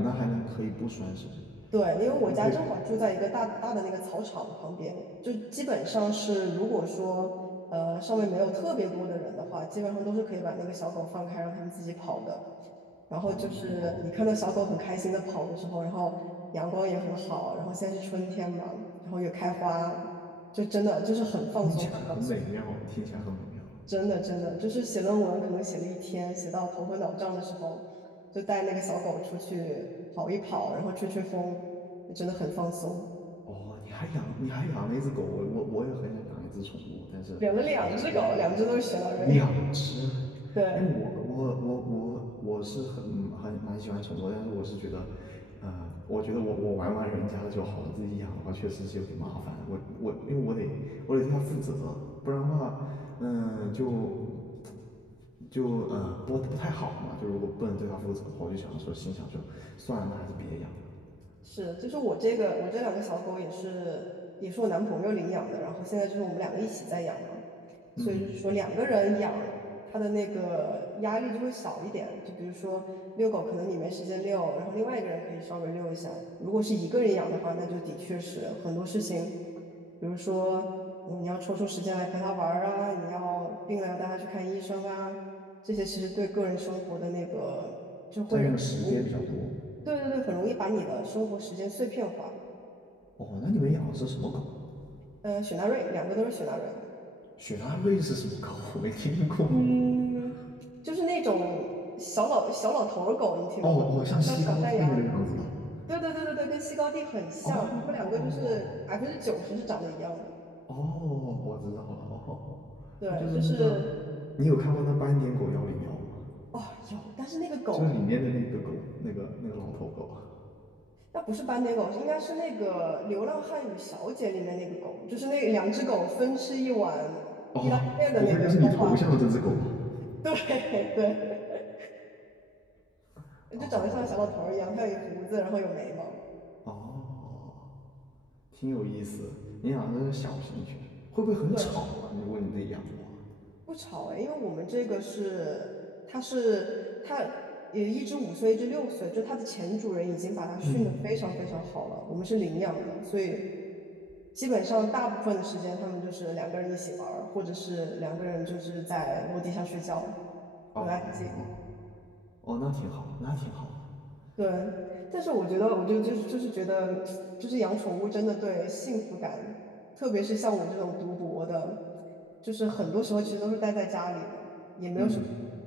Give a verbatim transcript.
那还能可以不拴绳。对，因为我家正好住在一个大大的那个草场旁边，就基本上是如果说呃上面没有特别多的人的话，基本上都是可以把那个小狗放开，让它们自己跑的。然后就是你看到小狗很开心的跑的时候，然后阳光也很好，然后现在是春天嘛，然后也开花，就真的就是很放松，很放松。美妙，听起来很美妙。真的真的就是写论文，可能写了一天，写到头昏脑胀的时候，就带那个小狗出去跑一跑，然后吹吹风，真的很放松。哦，你还养你还养了一只狗，我我我也很想养一只宠物，但是养了两只狗，两只都是雪纳瑞。两只。对。因为我我我我我是很很蛮喜欢宠物，但是我是觉得，呃，我觉得我我玩完人家的就好了，自己养的话确实是有点麻烦。我我因为我得我得对它负责，不然的话，嗯、呃、就。就呃不不太好嘛，就如果不能对它负责的话，我就想说心想说算了，那还是别养。是，就是我这个我这两个小狗也是也是我男朋友领养的，然后现在就是我们两个一起在养嘛，所以就是说两个人养，它的那个压力就会少一点。就比如说遛狗，可能你没时间遛，然后另外一个人可以稍微遛一下。如果是一个人养的话，那就的确是很多事情，比如说你要抽出时间来陪它玩啊，你要病了要带它去看医生啊。这些其实对个人生活的那个就会占用时间比较多。对对对，很容易把你的生活时间碎片化。哦，那你们养的是什么狗？呃，雪纳瑞，两个都是雪纳瑞。雪纳瑞是什么狗？我没听过。嗯，就是那种小老小老头狗，你听过吗？哦哦，像西高地那个样子。对对对对对，跟西高地很像，它们、哦、两个就是百分之九十是长得一样的。哦，我知道了。哦，对，就是。就是你有看过那斑点狗幺零幺吗？哦，有，但是那个狗就是里面的那个狗，那个那个老头狗。那不是斑点狗，应该是那个《流浪汉与小姐》里面那个狗，就是那两只狗分吃一碗意大利面的那个。哦，就是你头像的这只狗吗？对对，就长得像小老头一样，它有胡子，然后有眉毛。哦，挺有意思。你养的是小型犬，会不会很吵啊？如果你自己养的话。不吵哎，因为我们这个是，它是它也一只五岁，一只六岁，就它的前主人已经把它训得非常非常好了。我们是领养的，所以基本上大部分的时间他们就是两个人一起玩，或者是两个人就是在落地上睡觉，很安静。哦，那挺好，那挺好。对，但是我觉得，我就就是就是觉得，就是养宠物真的对幸福感，特别是像我这种读博的。就是很多时候其实都是待在家里的，也没有什么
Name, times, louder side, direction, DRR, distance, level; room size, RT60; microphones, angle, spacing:
voice 1, 0.0-1.4 2.1-2.6 13.2-14.0 21.6-23.7 33.5-37.4 37.9-38.3 39.2-54.8 55.4-60.8 68.0-68.3 88.3-89.6 93.2-94.5 97.4-99.6 103.6-105.5 107.4-108.7 110.7-112.6 113.1-113.8 114.4-116.2 117.8-120.3 127.5-127.8 128.2-129.8 133.2-134.1 136.6-137.7 138.5-140.9 141.1-143.1 150.6-151.0 160.7-161.6 162.4-163.7 175.0-175.3, left 1 dB, 20° left, -2 dB, 1.4 m, -31 dB
voice 2, 1.7-7.3 7.7-12.4 13.1-16.2 16.5-20.0 20.5-22.4 23.9-27.8 28.3-29.9 30.2-31.6 32.1-33.0 37.4-39.4 40.5-40.8 61.4-64.0 64.4-67.4 68.1-69.6 69.9-72.9 73.2-79.3 80.0-80.7 81.1-85.2 85.7-87.8 88.1-88.5 88.8-89.0 89.9-92.4 95.2-96.7 99.5-100.3 100.8-101.7 102.0-103.8 104.2-105.0 105.9-110.3 113.0-113.8 116.5-117.9 121.1-127.3 127.6-129.0 130.2-131.9 133.5-136.2 141.5-141.7 143.7-145.7 146.1-146.7 147.0-147.3 147.7-153.4 154.3-160.1 160.8-161.5 164.4-167.1 167.4-169.6 170.0-171.8 172.4-174.4 174.8-175.2, right 1 dB, 15° right, -2 dB, 1.3 m, -31 dB
27.5 x 23.5 x 4.0 m, 2.7 s
head